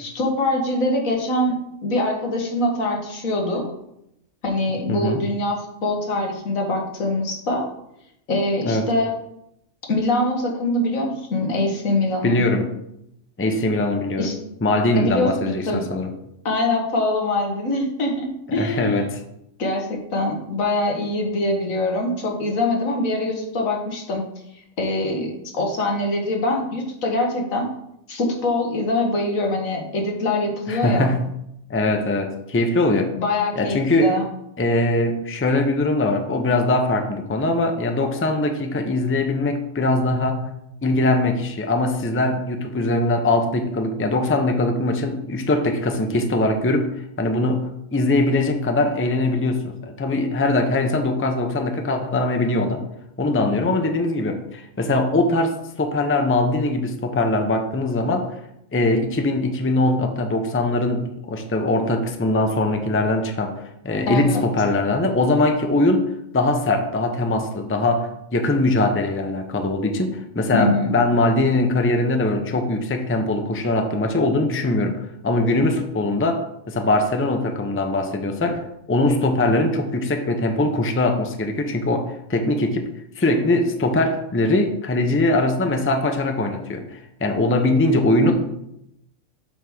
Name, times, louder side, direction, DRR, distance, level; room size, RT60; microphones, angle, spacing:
voice 1, 0.0-1.6 1.8-3.6 4.4-7.7 8.3-9.1 9.9-12.3 14.2-14.4 14.9-15.8 16.4-19.1 19.6-24.2 24.8-27.7 28.1-31.1 33.2-34.2 64.1-64.4 70.5-71.0 88.2-88.3, left 2 dB, 90° left, 1 dB, 1.8 m, -23 dB
voice 2, 4.9-5.2 8.6-8.9 12.2-12.7 13.4-14.3 14.6-16.1 18.6-19.2 30.7-31.2 31.7-33.1 33.6-34.1 34.6-40.5 40.8-52.9 53.2-58.3 58.7-66.1 66.3-75.0 75.2-82.9 83.2-88.3, left 2 dB, 15° left, 5 dB, 0.5 m, -21 dB
7.8 x 3.6 x 6.2 m, 0.80 s
omnidirectional pair, 1.4 m